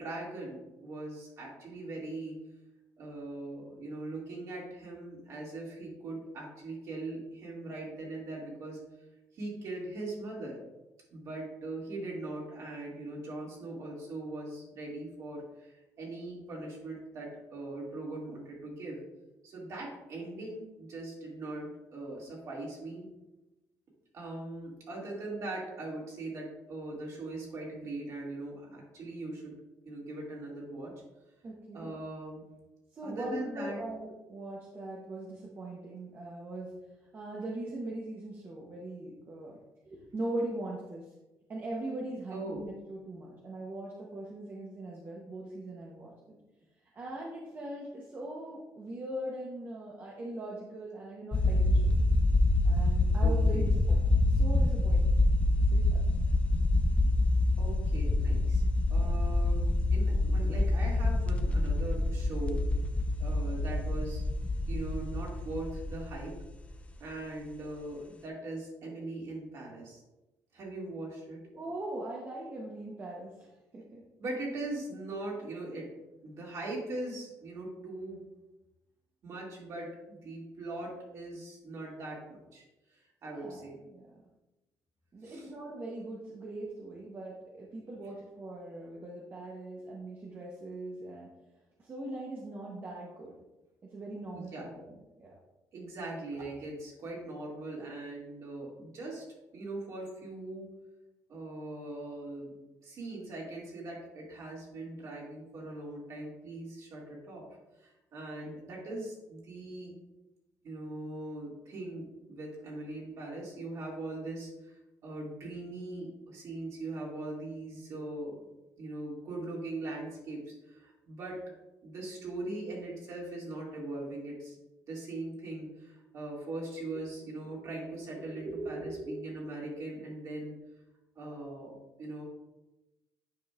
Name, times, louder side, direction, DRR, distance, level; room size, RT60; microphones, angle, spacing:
voice 1, 0.0-2.4 3.0-8.8 9.3-10.6 11.1-19.0 19.4-23.1 24.1-29.5 29.9-30.9 31.7-32.5 33.0-33.8 42.3-42.6 53.2-53.6 57.6-58.6 58.9-62.6 63.2-64.2 64.7-66.3 67.0-70.0 70.5-71.4 74.2-75.9 76.2-78.2 79.2-82.6 82.9-83.8 85.2-85.5 94.3-94.7 95.7-99.2 99.5-100.7 101.3-102.5 102.8-107.5 107.8-110.0 110.6-118.5 118.8-121.4 121.8-124.6 124.9-130.6 131.2-132.2, right 2 dB, 55° right, -3 dB, 2.3 m, -40 dB
voice 2, 31.4-31.9 32.9-36.7 37.1-39.6 39.9-41.1 41.5-46.4 46.9-51.9 52.6-55.1 55.7-56.0 58.9-59.2 71.5-73.5 73.7-74.0 83.3-84.1 85.1-91.3 91.8-93.3 93.8-95.3 128.3-129.1, right 2 dB, 35° right, -3 dB, 1.0 m, -40 dB
sound 1, 51.3-66.9, left 2 dB, 20° left, 0.5 m, -26 dB
9.2 x 5.2 x 2.5 m, 1.0 s
cardioid pair, 135°, 6 cm